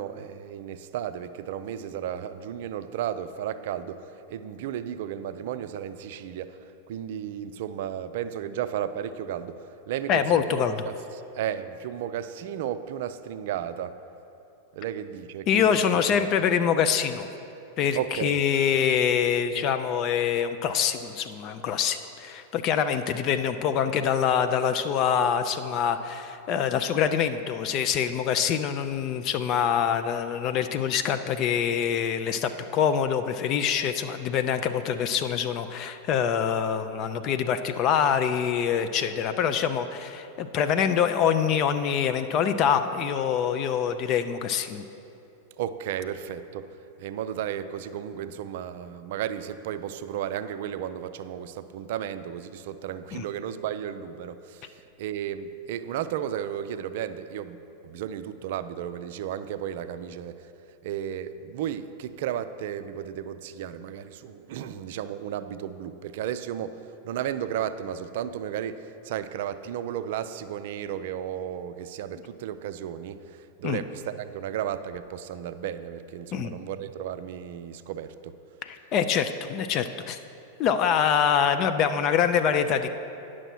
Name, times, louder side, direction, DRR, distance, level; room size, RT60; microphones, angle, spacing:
voice 1, 0.0-6.6 6.9-10.9 11.4-14.0 14.7-16.0 17.9-18.4 45.6-46.7 47.0-57.6 57.8-60.5 60.8-78.3, right 10 dB, 50° right, 12 dB, 0.4 m, -34 dB
voice 2, 10.1-10.8 15.5-17.3 17.8-44.8 53.1-53.2 73.6-73.8 76.3-76.5 78.6-80.2 80.6-82.9, left 8 dB, 35° left, 9 dB, 0.4 m, -25 dB
9.9 x 6.2 x 5.8 m, 2.8 s
figure-of-eight pair, 90°, 0 cm